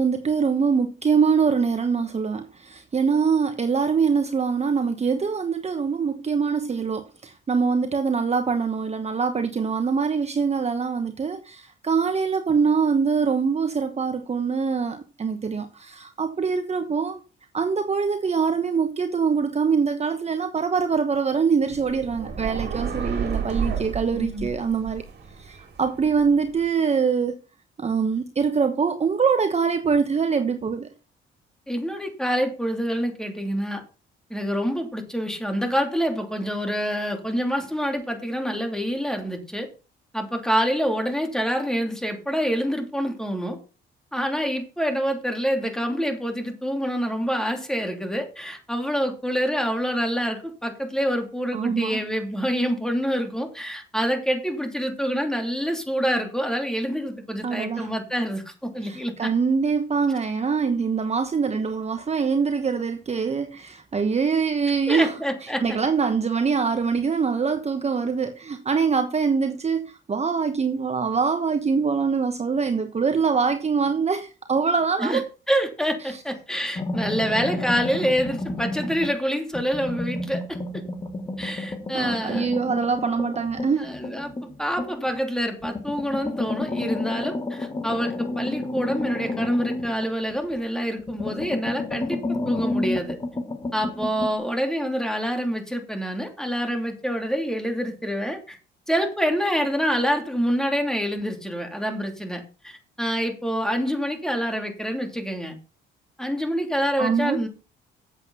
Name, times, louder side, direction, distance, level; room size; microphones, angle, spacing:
voice 1, 0.0-17.2 17.5-25.0 25.4-27.3 27.8-30.9 51.5-52.0 57.4-57.9 58.8-65.1 65.6-75.3 76.0-76.2 81.9-83.9 107.0-107.4, right 5 dB, 35° right, 1.1 m, -24 dB
sound 1, 21.7-26.7, right 6 dB, 55° right, 2.9 m, -32 dB
voice 2, 24.1-24.5 31.7-33.8 34.3-39.7 40.1-43.6 44.1-59.3 64.9-65.6 75.0-75.2 75.5-80.6 81.4-82.4 83.8-93.2 93.7-98.6 98.9-105.6 106.2-107.5, equal, 5° left, 3.1 m, -26 dB
sound 2, 76.8-79.2 79.5-85.2 85.6-90.7 91.0-94.4, left 2 dB, 20° left, 1.9 m, -31 dB
8.4 x 7.7 x 5.7 m
cardioid pair, 90°, 20 cm